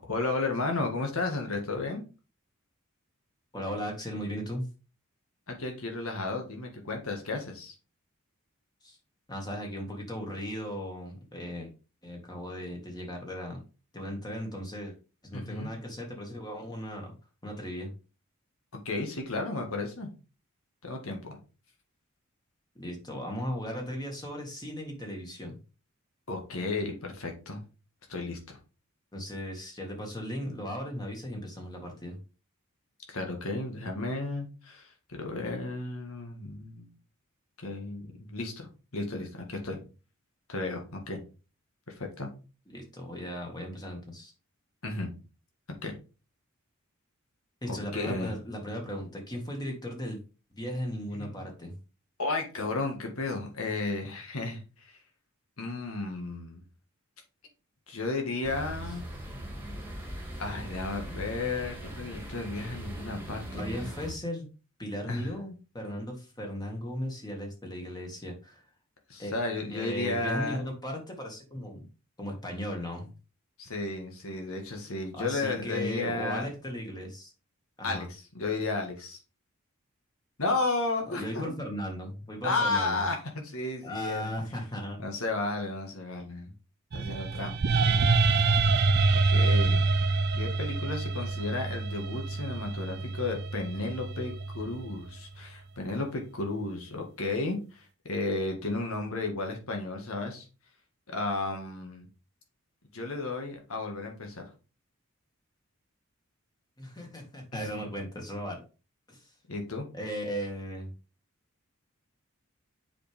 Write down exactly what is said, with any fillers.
Hola, hola hermano, ¿cómo estás, Andrés? ¿Todo bien? Hola, hola Axel, muy bien, ¿y tú? Aquí, aquí relajado, dime qué cuentas, ¿qué haces? Nada, sabes, aquí un poquito aburrido, eh, eh, acabo de, de llegar de, la, de una entrega, entonces pues, no tengo nada Ujú. que hacer, ¿te parece que jugamos una, una trivia? Ok, sí, claro, me parece. Tengo tiempo. Listo, vamos a jugar la trivia sobre cine y televisión. Ok, perfecto. Estoy listo. Entonces, ya te paso el link, lo abres, me avisas y empezamos la partida. Claro, ok, déjame. Quiero ver. Ok, listo, listo, listo. Aquí estoy. Te veo, ok. Perfecto. Listo, voy a, voy a empezar entonces. Ujú. Ok, Listo, la ok. primera, pre- la primera pregunta, ¿quién fue el director del Viaje a Ninguna Parte? Ay, cabrón, qué pedo. Eh, mm, yo diría. Ay, déjame ver. ¿Quién fue el director de viaje en ninguna parte? Fabián Fesser, Pilar Miró, Fernando Fernán Gómez y Alex de la Iglesia. O Eh, sea, yo, yo eh, el viaje a diría. ninguna parte parece como, como español, ¿no? Sí, sí, de hecho sí. Yo Así le que, o Alex daría. de la Iglesia. Ajá. Alex. Yo diría Alex. ¡No! Yo voy por Fernando, voy por Fernando. ¡Ah! Sí, sí. eh. Ah, No se vale, no se vale. Está haciendo trampa. Ok. ¿Qué película se considera el debut cinematográfico de Penélope Cruz? Penélope Cruz, ok. Eh, tiene un nombre igual español, ¿sabes? Am, yo le doy a volver a empezar. eso no cuenta, eso no vale. ¿Y tú? Eh,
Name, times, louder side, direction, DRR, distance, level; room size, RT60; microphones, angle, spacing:
voice 1, 0.0-2.0 5.5-7.7 15.3-15.7 18.9-20.1 20.8-21.4 26.3-27.6 28.1-28.6 33.1-36.9 37.6-39.8 40.5-41.2 41.9-42.3 44.8-45.1 45.8-45.9 47.7-48.3 51.2-51.4 52.2-55.0 55.6-56.6 57.9-59.0 60.4-63.6 65.1-65.3 69.1-70.6 73.6-76.5 77.8-79.2 80.4-81.6 82.4-84.5 85.0-86.5 86.9-87.6 89.1-90.0 90.3-100.5 101.1-102.1 102.9-104.4 107.5-107.7 109.5-109.9, left 3 dB, 85° left, 2 dB, 1.8 m, -33 dB
voice 2, 3.5-4.7 8.8-9.0 9.3-11.7 12.0-13.6 13.9-14.9 15.2-17.1 17.4-17.9 22.8-25.6 29.1-32.2 42.7-44.3 47.6-50.2 50.5-51.8 63.5-64.5 64.8-68.6 69.2-69.3 69.7-71.9 72.2-73.1 75.1-77.3 77.8-78.1 81.1-83.0 83.8-85.0 87.8-88.2 106.8-108.6 109.1-109.2 109.9-110.9, equal, 20° left, 1 dB, 1.9 m, -37 dB
sound 1, 58.4-64.1, right 1 dB, 10° right, 1.8 m, -40 dB
sound 2, 86.9-95.1, right 3 dB, 50° right, 0.4 m, -26 dB
7.7 x 5.2 x 3.5 m, 0.33 s
head